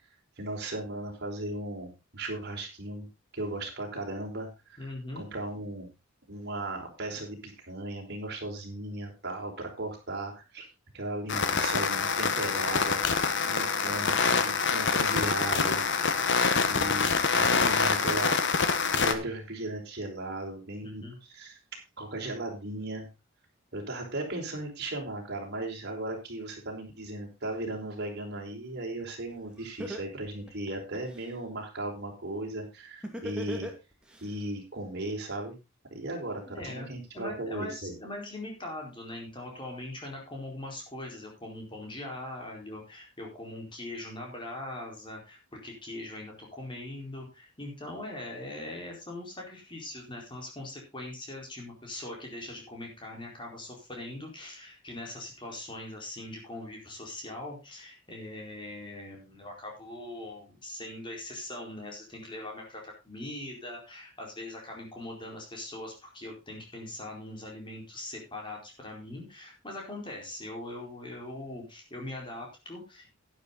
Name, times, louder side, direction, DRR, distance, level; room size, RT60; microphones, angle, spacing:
voice 1, 0.4-3.1 3.3-4.9 5.1-5.9 6.3-10.7 10.9-13.0 13.5-15.8 16.7-18.4 18.9-21.6 22.0-23.1 23.7-33.7 34.2-35.6 35.9-37.9, right 2 dB, 55° right, 1 dB, 4.6 m, -36 dB
voice 2, 4.8-5.3 20.8-21.2 36.5-73.2, left 1 dB, 25° left, 0 dB, 4.4 m, -41 dB
sound 1, 11.3-19.1, left 5 dB, 60° left, 1.4 m, -26 dB
Laughter, 29.3-29.4 29.8-31.3 33.0-34.2, equal, 5° right, 2.3 m, -37 dB
11.5 x 10.5 x 4.0 m, 0.26 s
head